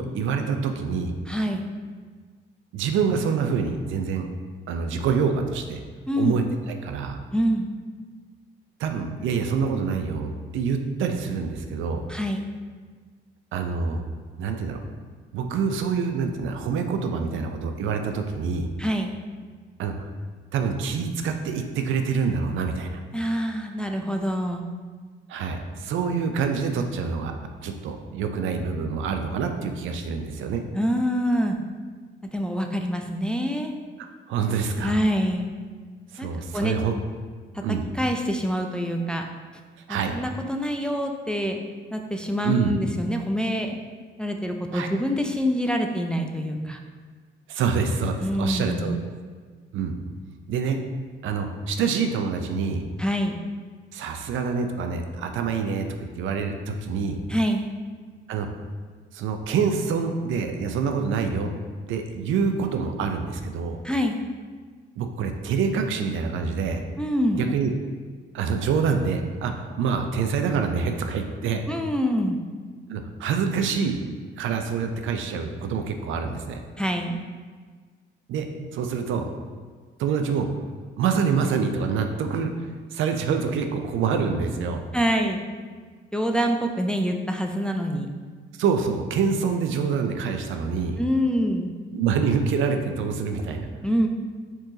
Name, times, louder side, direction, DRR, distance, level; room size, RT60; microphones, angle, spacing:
voice 1, 0.0-1.1 2.7-4.3 4.7-5.8 6.2-7.2 8.8-12.0 13.5-14.0 14.4-14.8 15.3-18.7 19.8-19.9 20.5-23.0 25.3-27.3 27.6-30.6 34.3-34.9 36.1-36.9 37.6-37.8 39.9-40.1 42.4-42.8 44.7-44.9 47.5-48.9 49.7-49.9 50.5-50.8 51.2-52.8 53.9-57.2 58.3-58.5 59.1-61.5 61.9-63.8 65.0-66.8 67.3-67.7 68.3-71.7 72.9-74.0 74.4-76.6 78.3-79.3 80.0-80.5 81.0-82.5 82.9-84.8 88.6-91.0 91.9-93.7, right 5 dB, 80° right, 5 dB, 0.5 m, -26 dB
voice 2, 1.3-1.6 6.1-6.4 7.3-7.7 12.1-12.4 18.8-19.1 23.1-24.6 30.7-31.6 32.3-33.7 34.8-35.5 36.2-36.7 37.9-39.2 39.9-41.6 41.9-43.8 44.2-46.8 48.2-48.9 53.0-53.3 57.3-57.7 63.8-64.2 67.0-67.4 71.7-72.4 76.8-77.2 84.9-85.4 86.1-88.1 91.0-91.7 93.8-94.1, equal, 5° left, 3 dB, 0.4 m, -25 dB
4.5 x 3.0 x 3.8 m, 1.5 s
cardioid pair, 90°, 20 cm